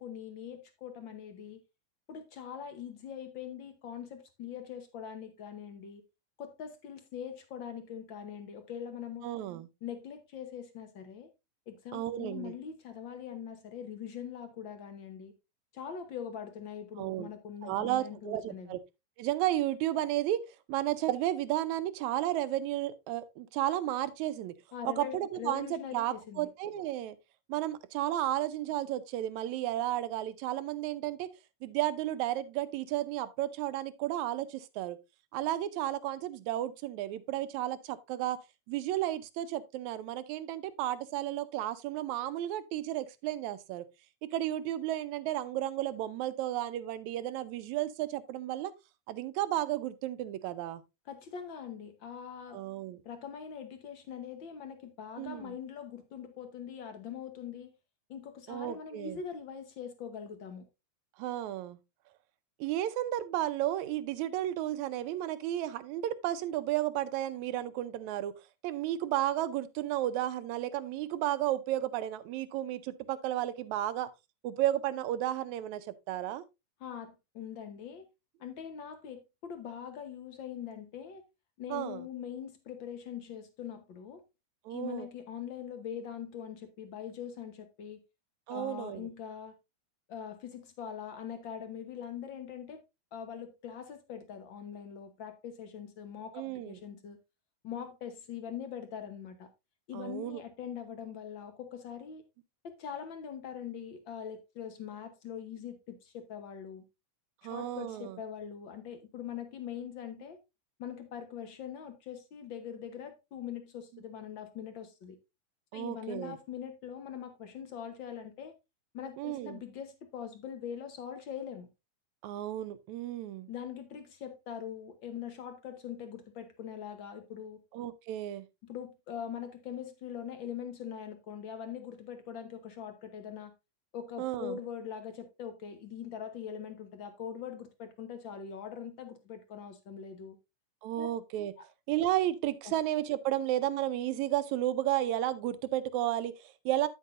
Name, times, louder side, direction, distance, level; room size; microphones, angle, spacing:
voice 1, 0.0-1.6 2.1-6.0 6.4-9.3 9.8-11.3 11.7-15.3 15.7-18.8 24.7-26.5 51.1-52.6 53.0-57.7 58.1-60.7 76.8-78.1 78.4-81.2 81.6-84.2 84.7-88.0 88.5-89.5 90.1-92.8 93.1-97.2 97.6-99.5 99.9-102.2 102.6-106.8 107.4-110.4 110.8-115.2 115.7-118.5 118.9-121.7 123.5-127.6 128.6-133.5 133.9-140.4 140.9-141.1 141.6-141.7 142.6-142.7, left 8 dB, 60° left, 1.2 m, -42 dB
voice 2, 9.2-9.7 11.9-12.5 17.0-17.3 17.6-18.8 19.2-20.4 20.7-24.5 24.9-27.2 27.5-31.3 31.6-35.0 35.3-38.4 38.7-43.8 44.2-48.7 49.1-50.8 52.5-53.0 55.2-55.5 58.5-59.2 61.2-61.8 62.6-68.4 68.6-74.1 74.4-76.4 81.7-82.0 84.7-85.1 88.5-89.1 96.3-96.8 99.9-100.4 107.4-108.2 115.7-116.4 119.2-119.6 122.2-123.5 127.7-128.5 134.2-134.6 140.8-141.5 141.9-146.9, right 13 dB, 80° right, 2.0 m, -33 dB
9.2 x 8.3 x 2.5 m
omnidirectional pair, 3.3 m